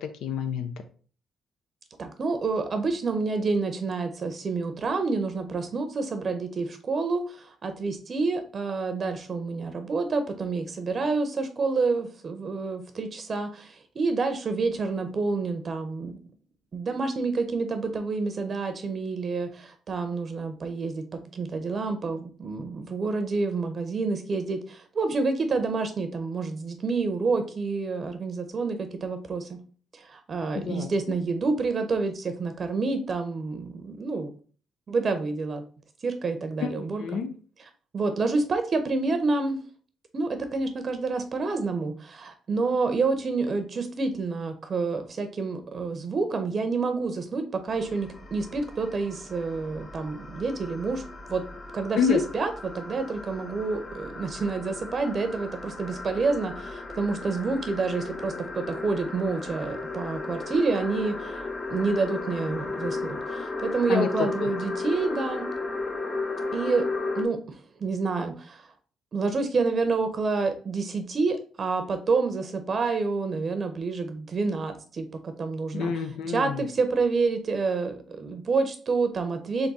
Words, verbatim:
такие моменты? Так, ну, э, обычно у меня день начинается с семи утра, мне нужно проснуться, собрать детей в школу, отвезти, э, дальше у меня работа, потом я их собираю со школы в, в- в три часа, и дальше вечер наполнен там домашними какими-то бытовыми задачами, или там нужно поездить по каким-то делам, по, м, в городе, в магазины съездить. Ну, в общем, какие-то домашние, там, может, с детьми, уроки, организационные какие-то вопросы. А, Естественно, Ясно. еду приготовить, всех накормить, там, ну, бытовые дела, стирка и так далее, уборка. Мгм. Вот, ложусь спать я примерно, ну, это, конечно, каждый раз по-разному, но я очень э, чувствительна к всяким э, звукам. Я не могу заснуть, пока еще не, не спит кто-то из, э, там, дети или муж. Вот, когда все Мгм. спят, вот тогда я только могу э, начинать засыпать. До этого это просто бесполезно, потому что звуки, даже если просто кто-то ходит молча по квартире, они не дадут мне заснуть. Поэтому я Они укладываю путают. детей, да, и, ну, не знаю, ложусь я, наверное, около десяти, а потом засыпаю, наверное, ближе к двенадцати, пока там нужно чаты Мгм. все проверить, э, почту, там ответить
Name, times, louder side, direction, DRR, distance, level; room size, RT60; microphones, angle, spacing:
voice 1, 0.0-0.7 30.5-31.2 36.6-36.7 37.0-37.3 52.0-52.2 63.9-64.5 75.7-76.6, left 7 dB, 85° left, 8 dB, 0.5 m, -28 dB
voice 2, 2.0-16.2 16.7-29.6 29.9-34.3 34.9-35.6 36.0-37.0 37.9-39.6 40.1-51.0 51.3-51.4 51.7-65.4 66.5-66.8 67.1-68.7 69.1-75.9 76.3-79.7, right 4 dB, 45° right, 8 dB, 0.6 m, -28 dB
sound 1, 47.7-67.2, left 3 dB, 35° left, 0.9 m, -35 dB
3.6 x 3.6 x 4.0 m, 0.41 s
cardioid pair, 90°, 0 cm